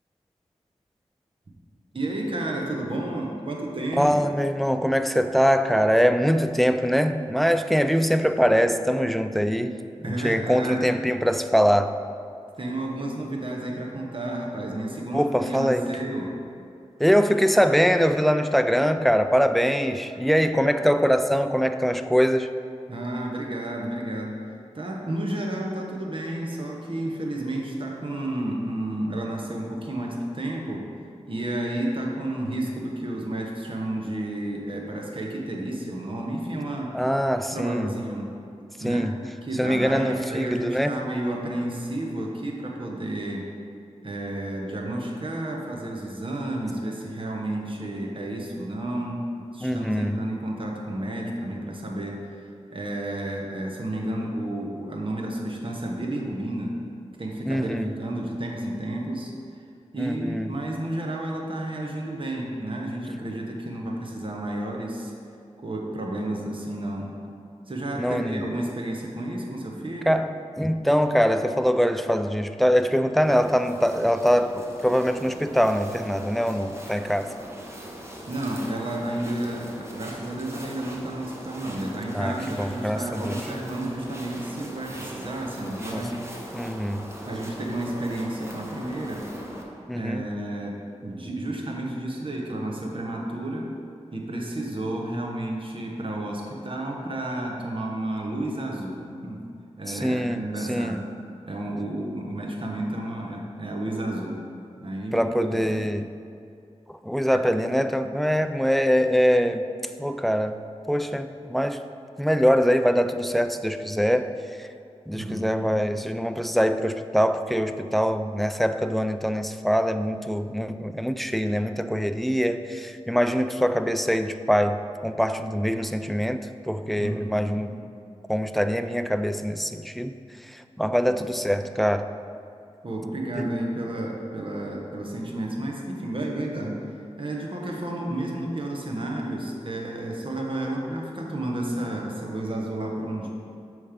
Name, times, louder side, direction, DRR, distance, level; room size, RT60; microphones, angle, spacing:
voice 1, 1.9-4.2 10.0-10.9 12.6-16.3 22.9-24.4 24.7-30.9 31.3-37.0 37.5-38.4 38.8-39.1 39.4-43.5 44.0-52.2 52.7-56.8 57.2-59.3 59.9-65.1 65.6-67.2 67.7-70.2 78.3-86.2 87.3-89.3 89.9-93.7 94.1-99.5 99.8-101.1 101.4-104.4 104.8-105.8 107.3-107.5 115.1-115.7 127.0-127.7 131.1-131.2 132.8-143.3, right 1 dB, 45° right, -1 dB, 1.0 m, -31 dB
voice 2, 4.0-9.7 10.0-11.9 15.1-15.9 17.0-22.5 36.9-37.9 38.8-39.1 39.6-41.0 49.6-50.2 57.5-57.9 59.9-60.5 68.0-68.4 70.1-70.3 70.6-77.3 82.1-83.4 85.9-86.0 86.5-87.0 89.9-90.2 99.9-100.4 100.7-101.0 105.1-106.1 106.9-109.7 110.0-110.6 110.9-111.8 112.2-114.7 115.1-127.7 128.3-132.1 133.4-133.5, equal, ahead, 8 dB, 0.3 m, -23 dB
sound 1, 73.2-89.6, right 1 dB, 20° right, 1.0 m, -40 dB
7.0 x 3.2 x 5.1 m, 2.4 s
cardioid pair, 45°, 12 cm